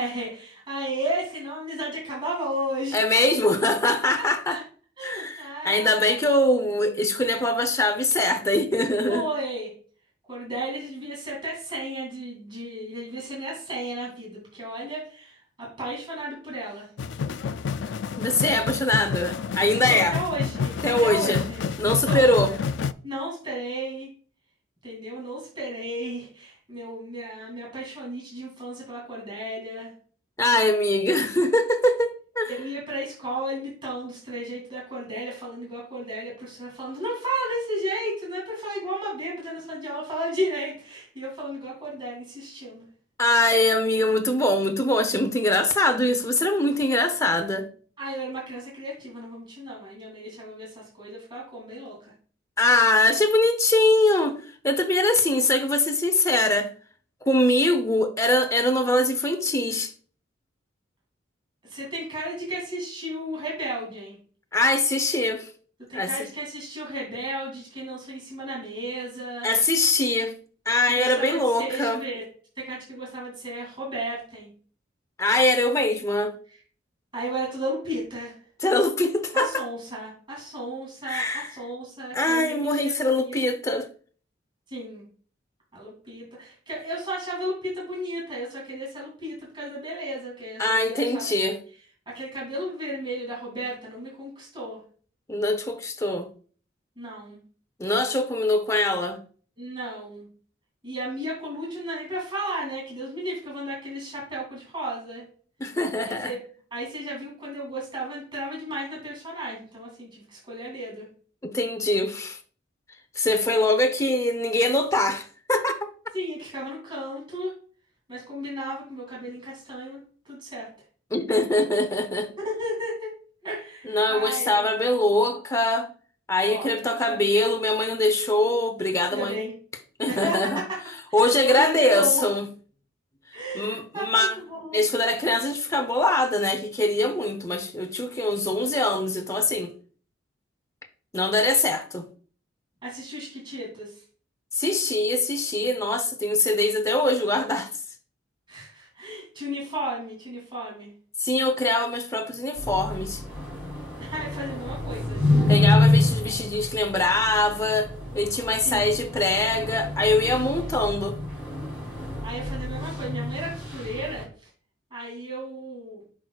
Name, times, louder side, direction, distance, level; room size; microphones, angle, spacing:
voice 1, 0.0-3.0 3.9-4.6 5.0-6.1 9.1-9.7 10.3-16.9 19.9-21.6 22.0-22.3 23.0-24.1 24.8-29.9 32.5-42.9 48.0-51.9 61.6-64.2 65.9-69.5 70.9-72.2 72.6-74.5 77.1-78.3 79.3-82.8 83.1-83.4 84.7-85.1 85.7-91.2 92.1-94.8 97.0-97.4 99.6-100.3 100.8-105.2 106.0-106.4 106.7-111.1 113.2-113.4 116.1-117.5 118.1-120.0 120.3-120.7 122.4-123.1 123.4-124.7 126.4-127.5 129.1-129.5 130.0-130.8 131.1-132.2 133.3-134.8 138.5-138.7 142.8-144.0 148.5-150.9 154.0-155.2 158.6-158.9 162.2-164.5 164.9-166.0, right 1 dB, 25° right, 3.1 m, -33 dB
voice 2, 2.9-4.6 5.0-9.3 18.2-20.2 20.8-21.4 21.8-22.5 30.4-32.5 43.2-47.7 52.6-54.4 54.6-56.7 57.3-59.9 64.5-65.5 65.9-66.1 69.4-70.4 70.7-72.0 75.2-76.3 78.6-79.6 81.0-81.5 82.1-83.9 90.6-91.6 95.3-96.3 97.8-99.2 105.6-106.3 111.4-112.4 113.2-115.9 121.1-122.3 123.8-125.9 126.3-129.4 130.0-130.6 131.1-132.5 133.5-134.4 134.7-139.7 141.1-142.1 144.5-147.7 151.2-153.2 155.5-161.2, left 2 dB, 15° left, 0.8 m, -23 dB
sound 1, 17.0-22.9, left 6 dB, 65° left, 0.3 m, -29 dB
sound 2, 152.6-164.2, left 2 dB, 5° right, 3.5 m, -27 dB
8.3 x 6.2 x 2.4 m
head